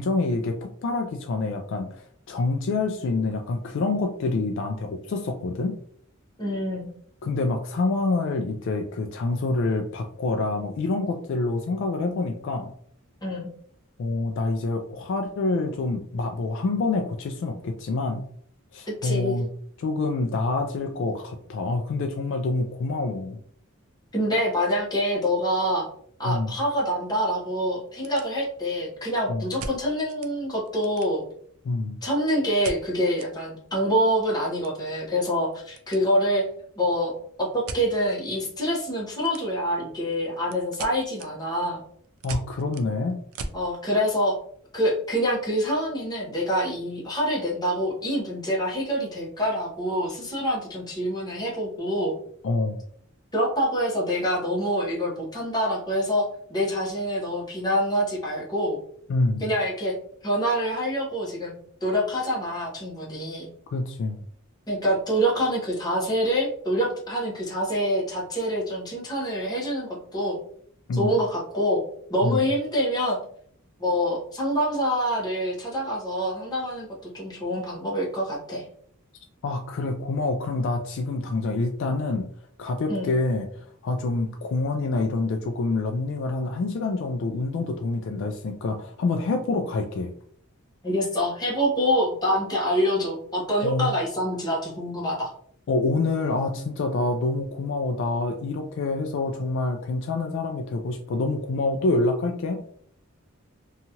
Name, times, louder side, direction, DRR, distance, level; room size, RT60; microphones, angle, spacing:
voice 1, 0.0-5.8 7.2-12.7 14.0-18.3 18.7-19.5 19.8-23.4 26.2-26.5 29.3-29.5 31.6-32.0 42.2-43.2 52.4-52.8 59.1-59.5 63.7-64.2 70.9-71.1 72.2-72.4 79.4-82.3 82.6-90.1 93.6-93.9 95.7-102.6, left 3 dB, 60° left, 5 dB, 0.3 m, -27 dB
voice 2, 6.4-6.9 13.2-13.5 19.0-19.3 24.1-25.9 26.2-31.2 32.0-36.4 36.8-37.1 37.4-41.8 43.5-44.4 44.7-52.2 53.3-58.8 59.4-59.9 60.2-61.5 61.8-63.5 64.7-70.4 70.9-71.8 72.1-73.2 73.8-78.7 82.9-83.1 90.8-95.3, equal, 20° left, -4 dB, 0.9 m, -26 dB
sound 1, 27.9-28.8 29.6-30.3 30.7-31.4 32.6-33.3 33.7-33.8 34.0-36.0 36.3-36.6 37.6-37.9 39.2-39.7 40.1-43.6, right 3 dB, 85° right, 0.4 m, -39 dB
2.8 x 2.3 x 2.8 m, 0.62 s
head